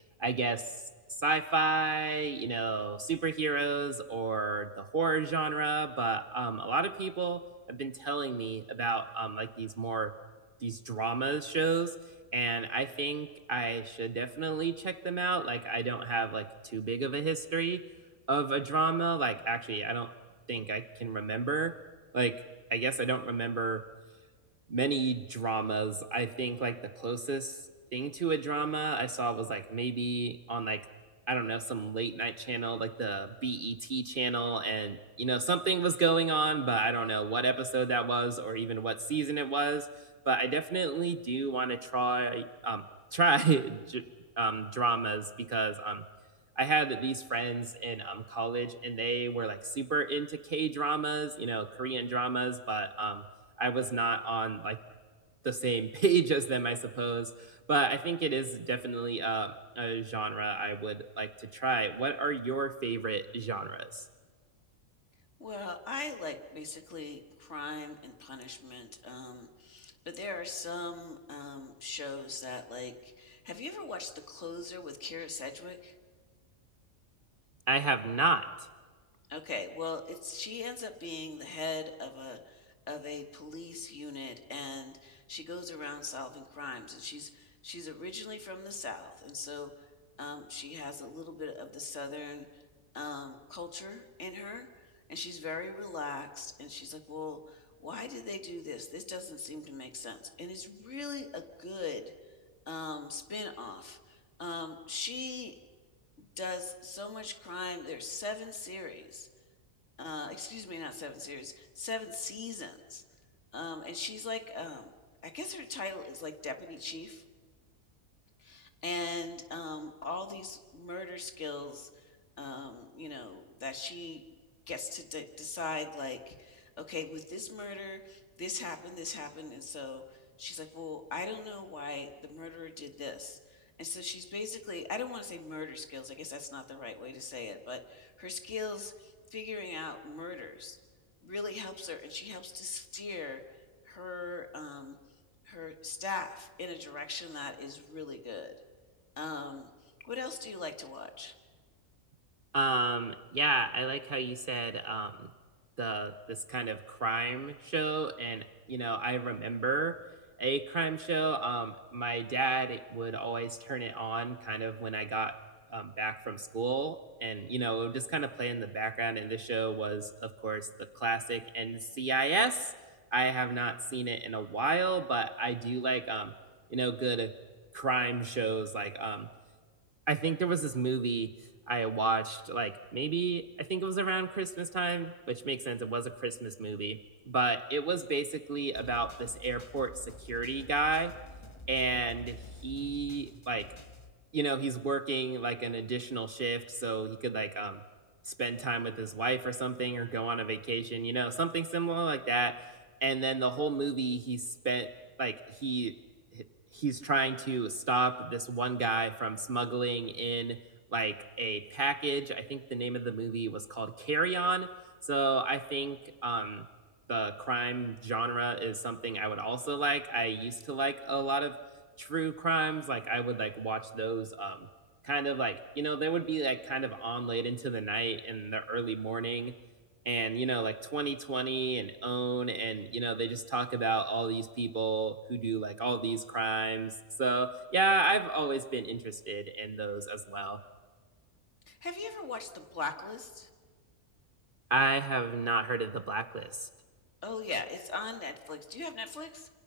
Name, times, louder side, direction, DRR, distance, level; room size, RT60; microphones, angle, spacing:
voice 1, 0.2-0.7 1.2-10.1 10.6-11.9 12.3-17.8 18.3-20.1 20.5-21.8 22.1-22.4 22.7-23.9 24.7-27.6 27.9-30.8 31.3-42.9 43.1-44.0 44.4-46.1 46.6-53.3 53.6-54.8 55.4-64.0 77.7-78.7 152.5-155.3 155.8-160.0 160.4-165.4 165.7-170.7 170.9-172.7 173.1-176.3 176.7-177.3 177.7-179.3 180.1-181.3 181.7-187.0 187.3-191.1 191.7-193.7 194.3-197.8 198.2-202.6 203.0-204.9 205.2-205.9 206.3-206.4 206.7-210.6 210.9-214.7 215.1-216.7 217.1-221.6 222.0-224.7 225.0-229.5 230.1-240.6 244.7-246.7, right 3 dB, 45° right, 12 dB, 0.9 m, -31 dB
voice 2, 65.4-76.0 79.3-89.9 90.2-92.6 92.9-102.0 102.7-105.5 106.2-109.3 110.0-113.0 113.5-114.9 115.2-117.2 118.4-122.1 122.4-124.2 124.7-140.8 141.2-143.4 143.8-145.0 145.5-148.6 149.2-149.7 150.0-151.3 241.7-243.5 247.2-249.5, left 3 dB, 55° left, 8 dB, 2.0 m, -40 dB
sound 1, 188.8-194.1, left 2 dB, 20° left, 1.4 m, -49 dB
27.0 x 27.0 x 5.7 m, 1.5 s
omnidirectional pair, 1.5 m